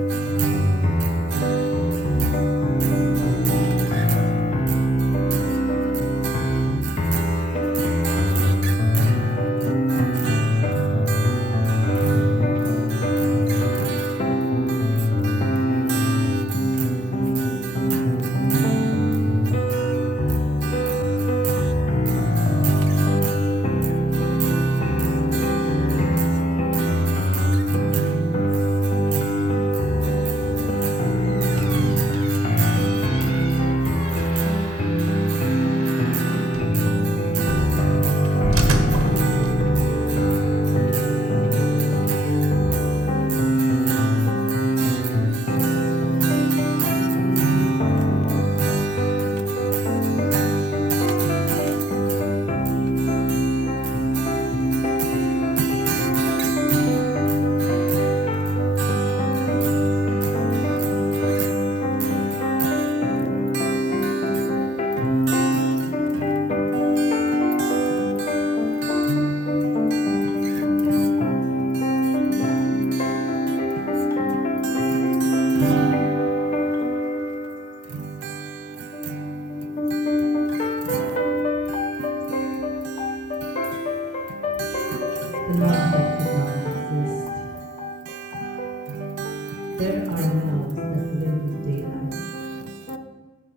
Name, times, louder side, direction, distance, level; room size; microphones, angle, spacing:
voice 1, 0.1-1.8 2.2-4.0 6.2-6.6 6.9-9.4 9.6-12.4 12.9-14.2 14.7-14.8 15.2-15.4 15.9-16.6 17.6-19.2 19.8-19.9 20.6-21.2 21.5-21.6 22.1-23.4 24.1-25.7 26.2-26.3 26.8-28.3 29.1-29.5 30.0-30.2 30.6-31.1 31.4-32.9 34.4-34.5 35.3-35.4 36.2-38.3 38.9-40.4 40.9-41.7 42.1-42.4 43.9-45.8 46.2-47.9 48.3-49.2 49.5-49.8 50.1-52.1 54.2-55.1 55.6-58.3 58.8-59.9 60.3-61.4 62.6-63.0 63.5-64.5 65.0-65.7 66.1-66.3 66.7-68.5 68.8-70.2 70.9-71.1 71.8-71.9 72.9-73.9 74.3-76.2 77.9-78.4 79.1-79.2 79.9-80.5 80.9-81.2 82.0-82.4 82.9-83.1 83.4-83.7 84.6-85.2 85.6-87.3 88.4-89.8 90.2-90.4 92.1-92.4, right 7 dB, 60° right, 0.3 m, -29 dB
voice 2, 9.4-9.8 10.1-10.2 11.3-11.5 12.4-12.5 13.0-13.2 13.6-13.8 14.2-14.6 15.4-15.7 16.6-16.7 17.2-17.3 17.8-18.0 18.4-18.9 19.7-19.9 20.7-20.9 21.3-21.5 23.1-23.3 24.2-24.5 25.4-25.6 26.0-26.3 26.6-26.8 28.3-28.4 29.0-29.1 29.5-29.7 30.7-31.4 33.1-33.2 33.6-33.8 35.4-35.7 36.0-36.2 37.9-38.0 38.4-38.5 39.6-39.7 40.2-40.3 40.7-41.1 42.3-42.4 43.1-43.8 44.4-44.8 45.5-48.0 48.3-48.4 49.0-49.1 49.6-50.3 50.7-51.4 51.9-53.5 54.3-58.2 58.9-59.1 59.5-59.7 60.1-61.7 61.9-63.2 63.6-65.8 66.2-67.4 67.7-67.9 68.3-68.4 68.9-69.0 69.8-70.2 70.6-71.4 71.8-72.1 72.4-76.3 76.5-76.6 80.1-80.2 80.6-81.6 82.3-82.4 83.6-83.7 84.4-84.5 85.9-86.1, equal, 35° left, 0.6 m, -22 dB
sound 1, 31.2-39.9, right 2 dB, 90° right, 0.7 m, -31 dB
sound 2, 70.3-70.4 71.2-71.3 72.5-72.6 74.1-74.4 75.4-75.5 76.7-76.8, right 2 dB, 10° right, 0.8 m, -46 dB
voice 3, 85.5-87.5 89.8-92.2, right 1 dB, 40° right, 0.7 m, -25 dB
9.3 x 4.8 x 3.1 m
head